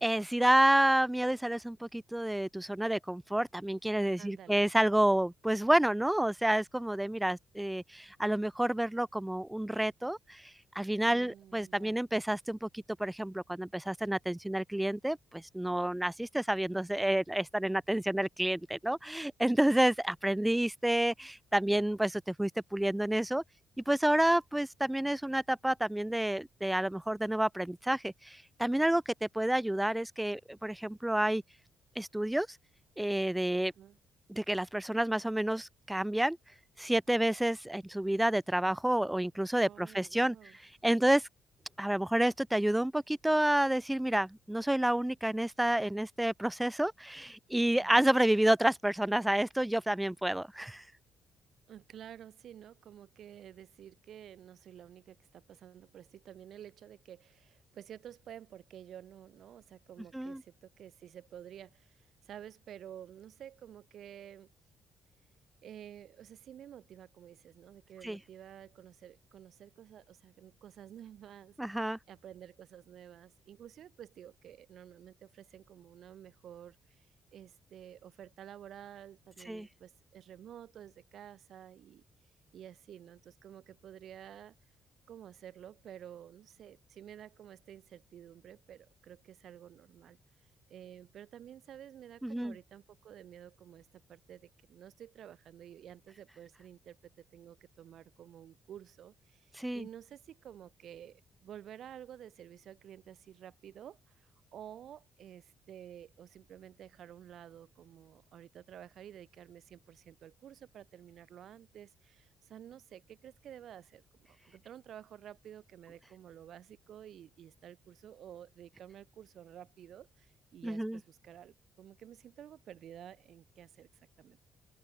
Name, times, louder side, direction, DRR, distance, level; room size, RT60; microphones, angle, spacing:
voice 1, 0.0-10.4 10.7-23.4 23.9-31.4 32.0-32.5 33.0-33.7 34.3-36.4 36.8-40.3 40.8-41.2 41.8-50.8 60.1-60.4 68.0-68.2 71.6-72.0 79.5-79.7 92.2-92.5 99.6-99.9 120.6-121.0, right 1 dB, 5° right, 0.9 m, -29 dB
voice 2, 4.2-4.7 11.1-12.0 33.8-34.0 39.6-40.6 47.7-48.1 51.7-64.5 65.6-71.6 72.1-82.0 82.5-84.6 85.1-90.2 90.7-114.0 114.3-123.9 124.2-124.4, right 10 dB, 70° right, 4.0 m, -51 dB
open air
cardioid pair, 90°, 0 cm